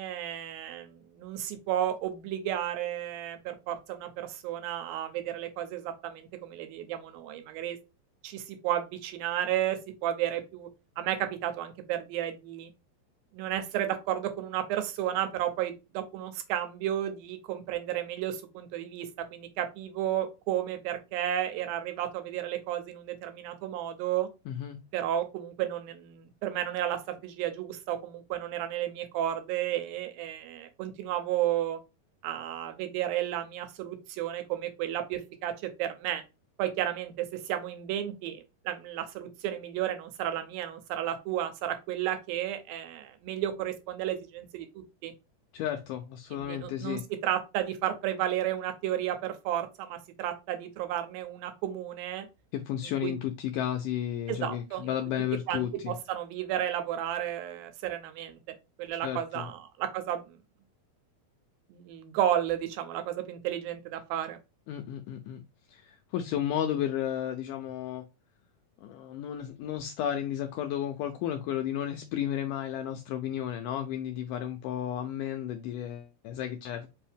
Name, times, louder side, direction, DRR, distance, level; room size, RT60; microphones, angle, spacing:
voice 1, 0.0-7.8 8.2-10.7 11.0-12.7 13.3-19.1 19.3-24.3 24.9-31.8 32.2-36.2 36.6-45.1 46.3-52.3 52.8-53.1 54.3-54.9 55.5-58.4 58.8-60.4 61.7-64.4, right 11 dB, 80° right, 8 dB, 2.5 m, -33 dB
voice 2, 24.5-24.8 45.5-47.0 52.5-56.0 59.0-59.5 64.7-65.4 65.7-68.1 68.8-76.9, left 10 dB, 85° left, 6 dB, 1.8 m, -33 dB
5.4 x 2.7 x 3.4 m, 0.27 s
omnidirectional pair, 4.2 m